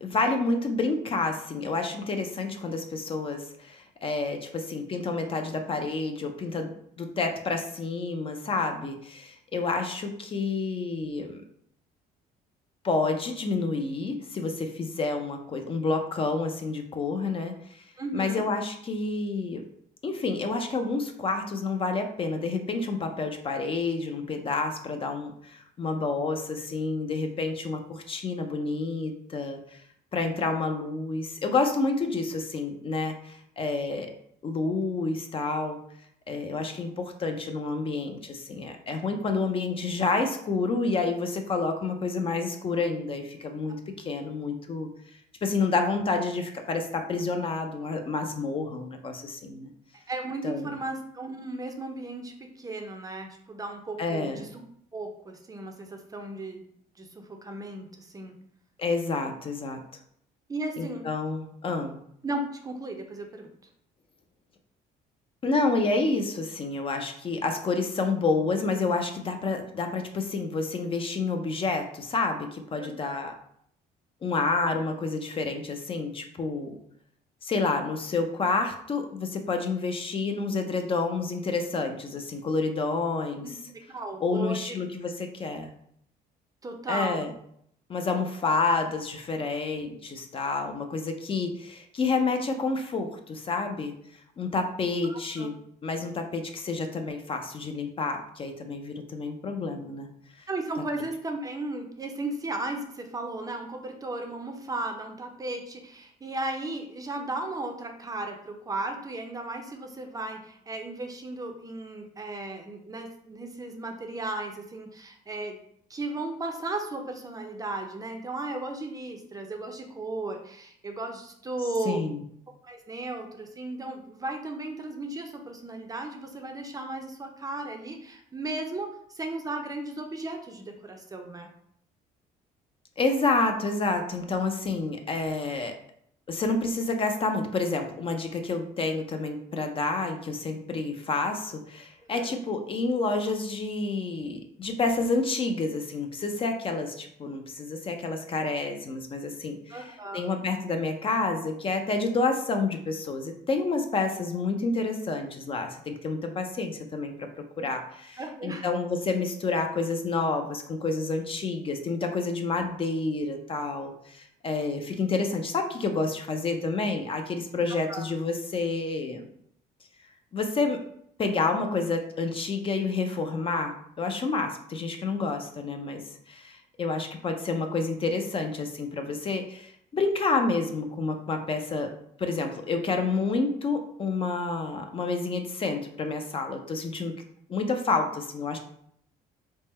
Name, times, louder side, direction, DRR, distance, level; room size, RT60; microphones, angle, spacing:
voice 1, 0.0-11.4 12.8-17.8 18.1-19.6 20.0-29.8 30.1-34.1 34.4-35.8 36.3-49.7 50.4-50.8 54.0-54.5 58.8-59.8 60.8-62.0 65.4-73.4 74.2-76.8 77.4-83.6 84.2-85.7 86.9-87.3 87.9-93.9 94.4-100.1 121.9-122.2 133.0-135.7 136.3-157.3 157.6-169.3 170.3-170.8 171.2-181.9 182.2-187.1 187.5-188.6, left 3 dB, 35° left, 5 dB, 0.5 m, -29 dB
voice 2, 18.0-18.4 50.1-54.6 54.9-56.6 57.0-58.4 60.5-61.0 62.2-63.5 72.8-73.2 83.9-84.8 86.6-87.2 95.0-95.5 100.5-115.6 115.9-122.1 122.6-131.5 142.1-142.3 149.7-150.2 158.2-158.7 167.7-168.1, right 2 dB, 20° right, 4 dB, 0.5 m, -35 dB
3.5 x 2.1 x 4.1 m, 0.68 s
cardioid pair, 110°, 17 cm